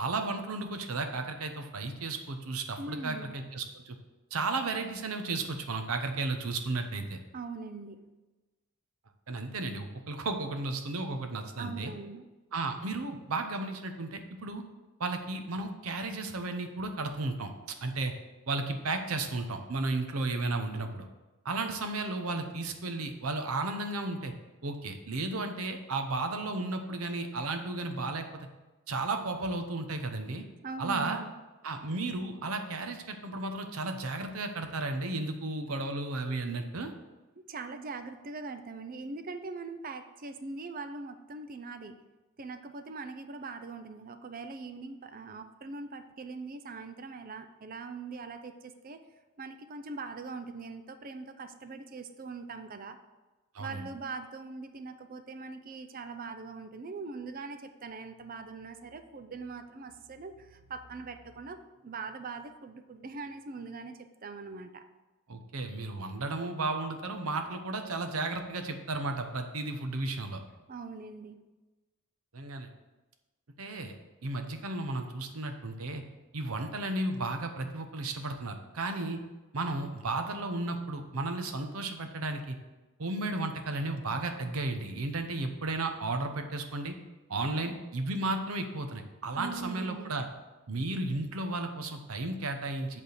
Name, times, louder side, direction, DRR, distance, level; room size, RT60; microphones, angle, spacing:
voice 1, 0.0-4.0 4.3-7.2 9.3-11.9 12.5-14.6 15.0-17.5 17.8-18.1 18.5-21.1 21.4-24.3 24.6-28.5 28.9-30.4 30.8-31.2 31.6-36.9 53.5-53.9 65.3-70.4 72.3-72.7 73.6-74.0 74.2-76.0 76.3-79.2 79.5-82.6 83.0-86.9 87.3-90.3 90.7-93.0, right 2 dB, 85° right, 6 dB, 0.8 m, -34 dB
voice 2, 2.8-3.3 7.3-8.0 11.6-12.3 30.6-31.3 37.4-42.0 42.4-49.0 49.4-53.0 53.6-64.8 70.7-71.4 89.3-90.2, right 4 dB, 40° right, 8 dB, 0.5 m, -42 dB
8.1 x 3.6 x 6.4 m, 1.1 s
head